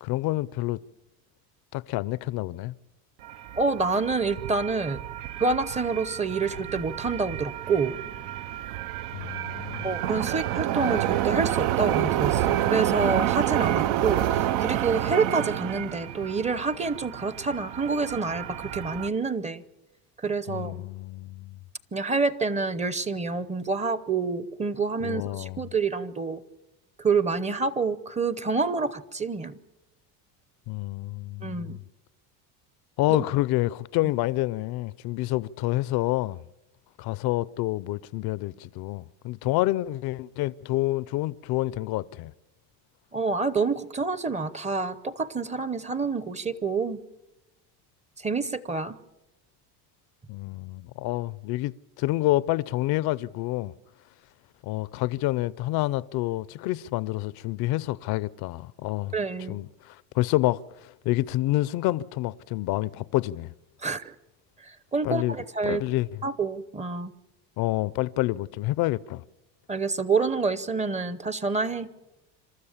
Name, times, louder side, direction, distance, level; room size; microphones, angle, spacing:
voice 1, 0.0-0.8 1.7-2.7 9.1-9.9 20.5-21.6 25.0-25.6 30.7-31.8 33.0-36.4 37.0-42.3 50.3-53.7 54.6-59.1 59.5-59.7 60.2-60.6 61.1-63.5 65.0-65.4 65.7-66.1 67.6-69.2, left 17 dB, 55° left, 0.6 m, -28 dB
sound 1, 3.2-19.1, right 12 dB, 70° right, 0.8 m, -29 dB
voice 2, 3.5-5.0 5.4-8.0 9.8-19.6 20.2-20.8 21.9-26.4 27.0-29.6 31.4-31.8 43.1-47.0 48.2-49.0 59.1-59.6 63.8-64.1 64.9-65.8 66.2-67.1 69.7-71.9, right 4 dB, 15° right, 0.7 m, -27 dB
27.5 x 13.0 x 7.2 m
cardioid pair, 125°, 43 cm